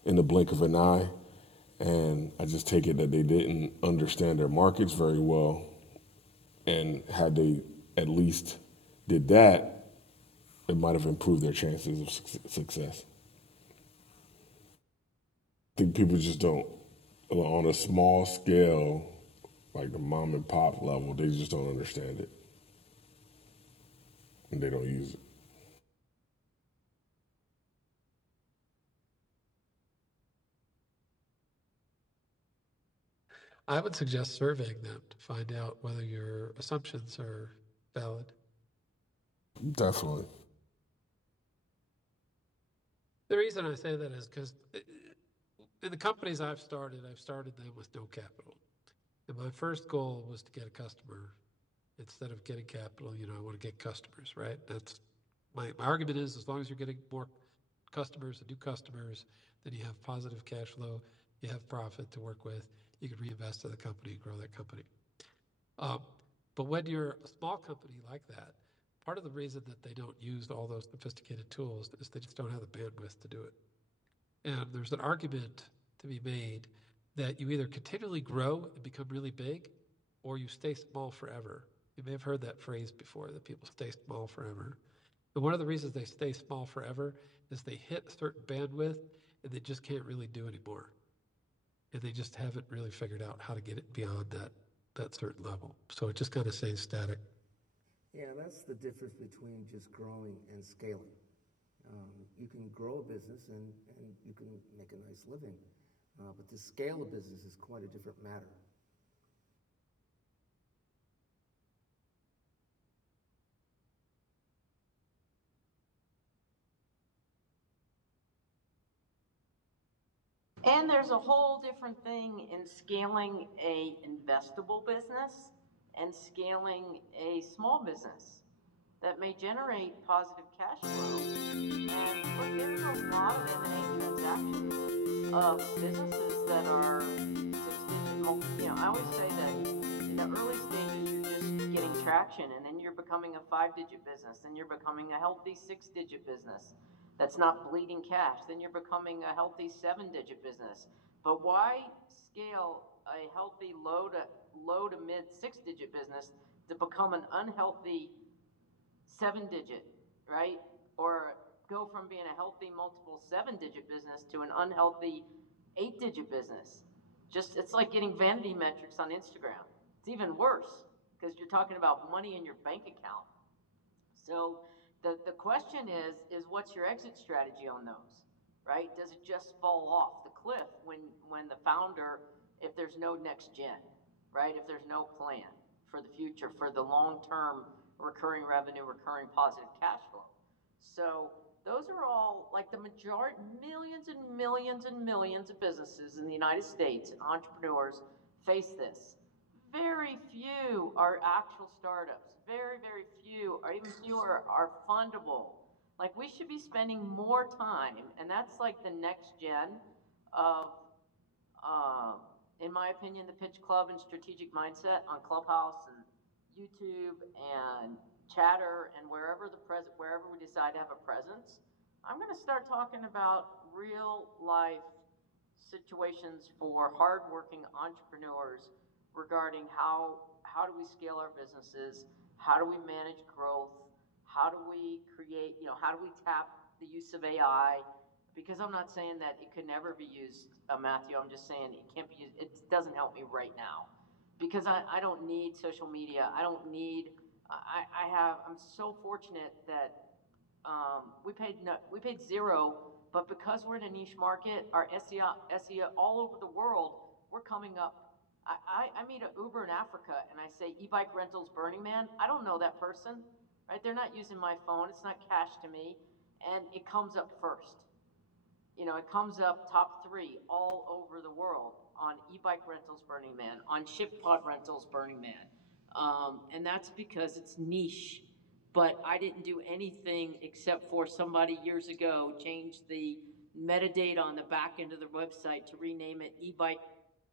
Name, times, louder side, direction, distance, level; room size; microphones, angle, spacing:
voice 1, 0.0-1.1 1.8-5.7 6.7-7.6 8.0-8.6 9.1-9.6 10.7-13.0 15.8-16.7 17.3-19.1 19.7-22.3 24.5-25.2 39.6-40.3, left 2 dB, 25° left, 0.9 m, -28 dB
voice 2, 33.3-37.5 37.9-38.3 43.3-45.1 45.8-48.5 49.3-51.3 52.1-55.0 55.5-57.3 57.9-59.2 59.6-61.0 61.4-62.6 63.0-64.8 65.2-65.3 65.8-66.0 66.6-67.2 67.4-68.5 69.1-73.5 74.4-75.7 76.0-76.7 77.2-79.6 80.2-81.6 82.0-84.7 85.3-87.1 87.5-89.0 89.4-90.9 91.9-94.5 95.0-97.2, equal, ahead, 0.9 m, -40 dB
voice 3, 98.1-101.1 101.8-105.6 106.1-108.5, equal, 35° right, 2.3 m, -47 dB
voice 4, 120.6-125.4 125.9-128.4 129.0-130.3 130.6-131.2 131.9-134.8 135.3-137.1 137.7-139.5 140.1-150.8 151.2-151.9 152.4-152.8 153.1-154.3 154.5-156.3 156.7-158.1 159.2-159.8 160.3-160.6 161.0-161.3 161.7-165.2 165.8-166.8 167.3-169.6 170.1-170.8 171.2-173.2 174.3-174.6 175.0-178.0 178.7-180.1 180.4-182.2 182.6-183.8 184.3-185.5 185.9-187.7 188.0-190.3 190.9-191.3 191.7-198.0 198.5-199.0 199.6-202.2 202.5-205.5 206.0-209.8 210.3-210.7 211.6-212.2 212.6-216.0 216.6-218.0 218.3-221.4 222.0-223.4 223.7-224.8 225.7-228.6 229.1-230.2 230.4-232.0 232.4-233.7 234.3-236.5 236.8-237.8 238.4-240.4 240.7-243.8 244.4-247.1 247.5-249.9 250.6-252.8 253.1-256.9 257.3-257.9 258.5-263.2 263.7-265.9 266.4-267.6 268.8-275.5 275.9-278.2 278.7-283.2 283.5-286.8, right 3 dB, 80° right, 1.8 m, -35 dB
sound 1, 130.8-142.1, left 3 dB, 50° left, 0.9 m, -35 dB
28.0 x 23.5 x 5.4 m
head